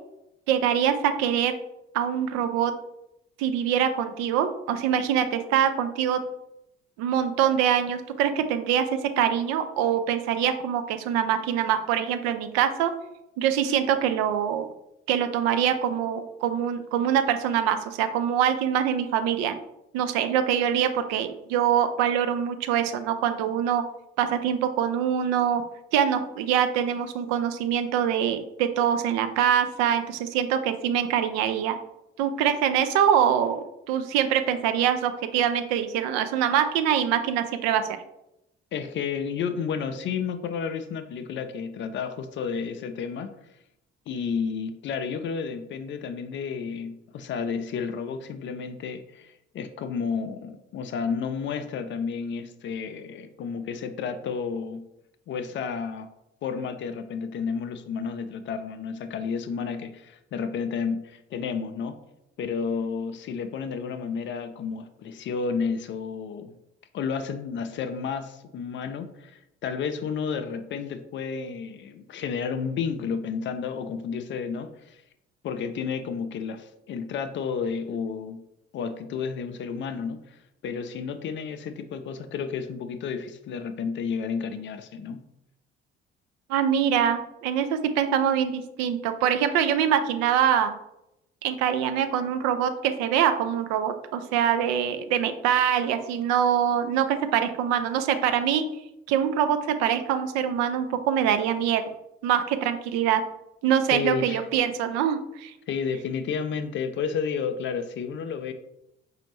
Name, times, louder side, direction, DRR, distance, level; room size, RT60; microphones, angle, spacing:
voice 1, 0.5-1.5 1.9-2.7 3.4-6.2 7.0-12.9 13.4-14.6 15.1-19.6 19.9-23.8 24.2-25.6 25.9-31.8 32.2-38.0 86.5-90.8 91.4-98.6 99.1-101.8 102.2-103.2 103.6-105.5, right 9 dB, 60° right, 9 dB, 0.5 m, -24 dB
voice 2, 38.7-43.3 44.1-54.8 55.3-56.1 56.4-62.0 62.4-66.5 66.9-75.0 75.4-78.4 78.7-85.2 103.9-104.4 105.7-108.5, left 6 dB, 40° left, 9 dB, 0.4 m, -31 dB
5.0 x 2.7 x 3.1 m, 0.85 s
figure-of-eight pair, 45°, 31 cm